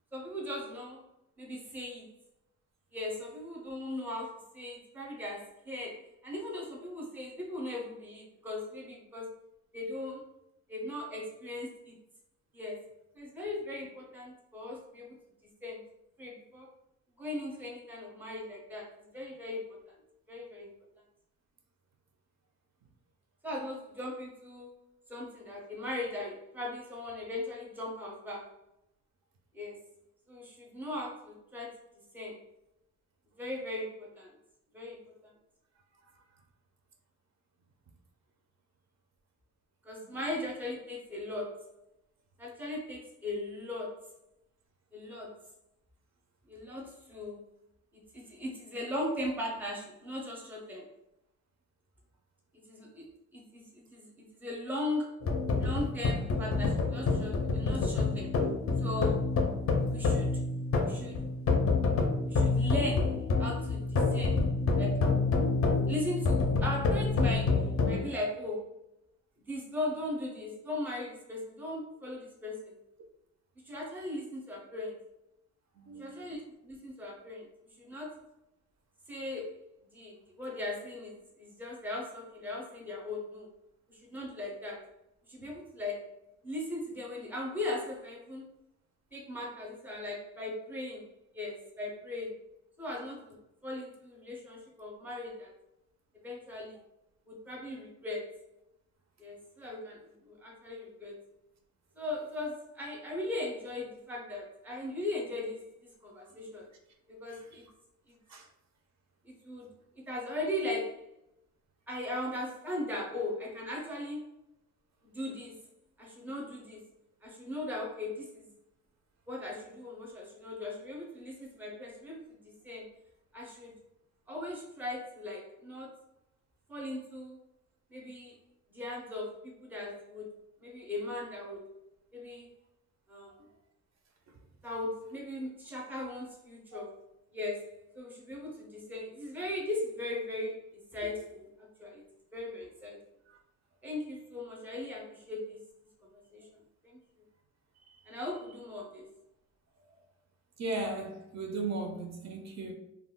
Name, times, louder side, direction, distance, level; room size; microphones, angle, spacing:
voice 1, 0.1-1.0 1.4-2.1 2.9-9.3 9.7-10.2 10.7-12.0 12.5-12.9 13.1-15.2 15.6-15.8 16.2-16.7 17.2-19.9 20.3-20.7 23.4-24.7 25.1-28.5 29.5-29.8 30.3-32.4 33.3-34.3 34.7-35.3 39.8-41.7 42.4-44.1 44.9-45.4 46.5-47.5 47.9-50.9 52.5-58.4 58.8-59.3 59.7-60.4 60.8-61.2 62.3-64.5 64.8-65.1 65.9-68.7 69.4-72.8 73.6-75.0 76.0-77.5 77.8-78.3 79.1-79.5 79.9-83.5 83.9-84.9 85.3-86.1 86.4-88.5 89.1-91.1 91.3-92.4 92.8-95.5 96.1-96.8 97.3-98.4 99.2-101.2 102.0-106.7 107.1-107.7 108.1-108.2 109.2-109.7 110.0-111.1 111.9-114.3 115.0-115.6 116.0-116.8 117.2-118.5 119.3-122.9 123.3-123.7 124.3-125.9 126.7-127.4 127.9-128.4 128.7-130.3 130.6-131.7 132.1-132.5 133.1-133.5 134.6-137.0 137.3-142.0 142.3-143.0 143.8-145.6 146.1-146.5 146.8-147.0 148.1-149.1, left 1 dB, 5° right, 0.5 m, -39 dB
sound 1, 55.2-68.0, left 3 dB, 50° left, 0.4 m, -28 dB
voice 2, 75.8-76.3 108.3-108.5 113.1-113.2 143.3-143.4 147.9-148.0 150.6-152.7, right 3 dB, 60° right, 0.5 m, -37 dB
2.2 x 2.1 x 3.5 m
wide cardioid pair, 150°, 30 cm